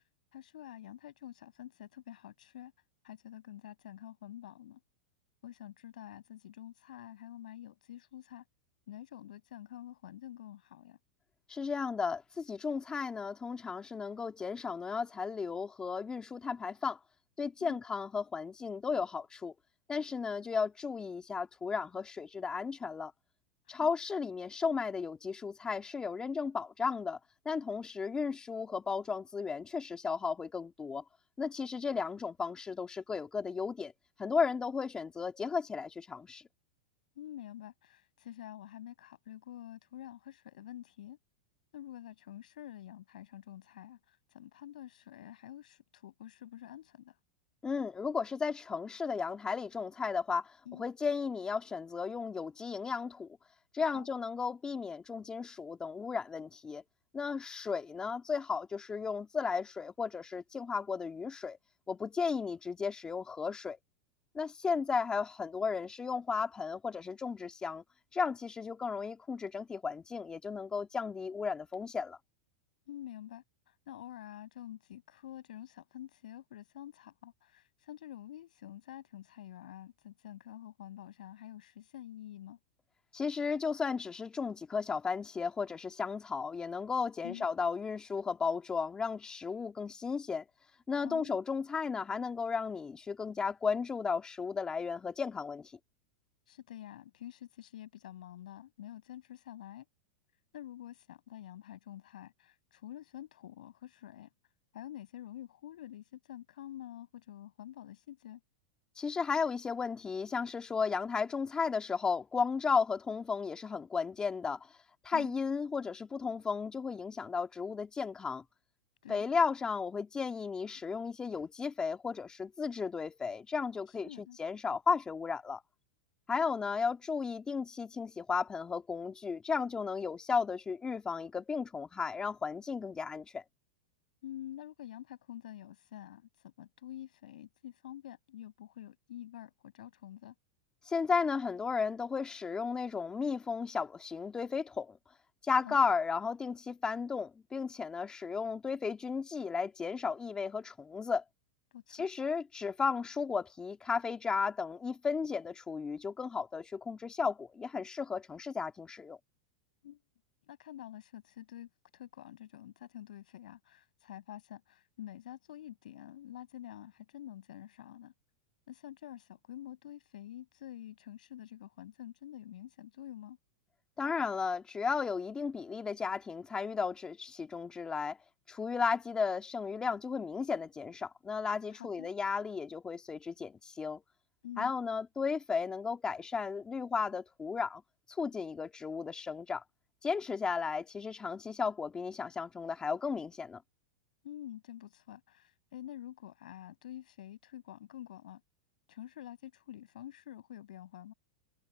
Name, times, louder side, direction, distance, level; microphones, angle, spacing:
voice 1, 0.3-2.7 3.0-4.8 5.4-8.4 8.9-11.0 17.6-17.8 23.7-23.9 37.2-41.2 41.7-47.2 50.6-50.8 53.8-54.1 72.9-82.6 87.2-87.4 91.0-91.4 96.5-99.8 100.5-104.3 104.7-108.4 115.1-115.3 119.0-119.2 123.9-124.4 134.2-140.3 145.6-145.9 151.7-152.1 159.8-160.0 160.5-168.1 168.7-173.4 181.7-182.1 184.4-184.7 194.2-198.4 198.9-201.1, left 12 dB, 75° left, 7.9 m, -48 dB
voice 2, 11.5-17.0 17.4-19.5 19.9-23.1 23.7-27.2 27.4-31.0 31.4-33.9 34.2-36.4 47.6-53.3 53.7-56.8 57.1-61.6 61.9-63.8 64.3-67.8 68.1-72.2 83.1-90.4 90.9-95.7 109.0-114.7 115.0-118.4 119.1-125.6 126.3-133.4 140.9-145.0 145.4-151.2 151.9-159.2 174.0-178.2 178.5-184.0 184.6-187.8 188.1-189.6 190.0-193.6, left 5 dB, 15° left, 2.4 m, -34 dB
hypercardioid pair, 115°, 4 cm